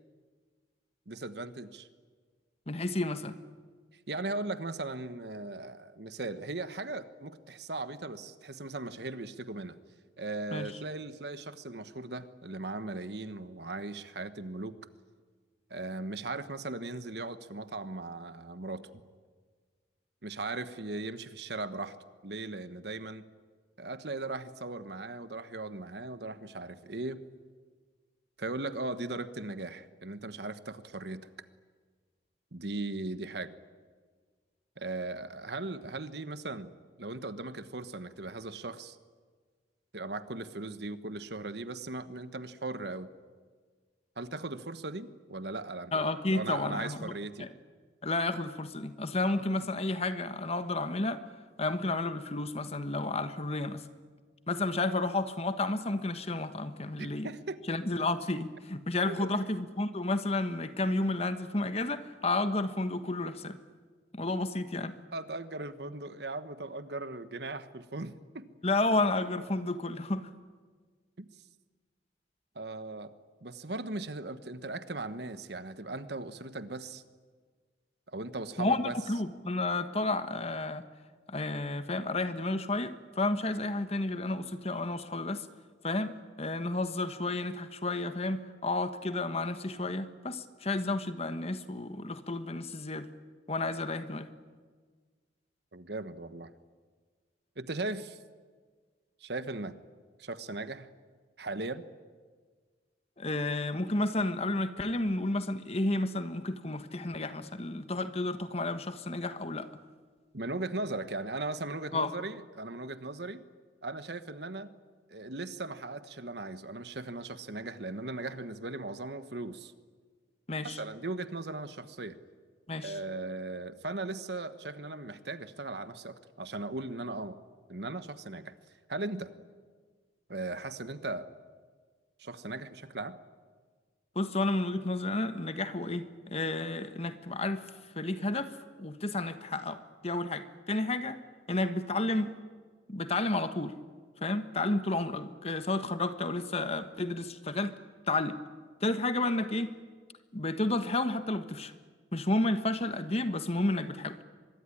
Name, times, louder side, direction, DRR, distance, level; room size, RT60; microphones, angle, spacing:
voice 1, 1.1-1.9 4.1-9.8 10.2-14.8 15.7-18.9 20.2-21.9 22.2-23.2 23.8-27.2 28.4-31.3 32.5-33.6 34.8-36.7 37.0-39.0 39.9-43.1 44.2-47.5 57.0-57.6 59.1-59.3 65.1-68.5 71.2-71.3 72.5-73.1 73.4-77.0 78.1-78.9 95.7-96.5 97.6-98.2 99.2-99.7 100.2-100.9 101.4-101.8 110.3-113.4 113.8-114.7 115.1-119.7 120.6-122.2 122.8-127.4 127.7-128.5 128.9-129.3 130.3-131.3 132.2-133.2, right 2 dB, 60° right, 13 dB, 1.3 m, -38 dB
voice 2, 2.7-3.4 10.5-10.7 45.9-47.1 47.4-47.5 48.0-51.2 51.6-53.8 54.5-57.3 57.7-63.6 64.1-65.0 68.6-70.3 78.6-80.8 81.3-85.5 85.8-93.1 93.5-94.3 103.2-109.7 111.9-112.1 120.5-120.8 122.7-123.0 134.1-137.6 137.9-138.5 138.8-141.2 141.5-142.3 142.9-143.7 144.2-147.7 148.1-148.4 148.8-149.7 150.3-151.7 152.1-154.2, left 2 dB, 35° left, 11 dB, 1.4 m, -31 dB
24.5 x 21.5 x 10.0 m, 1.5 s
head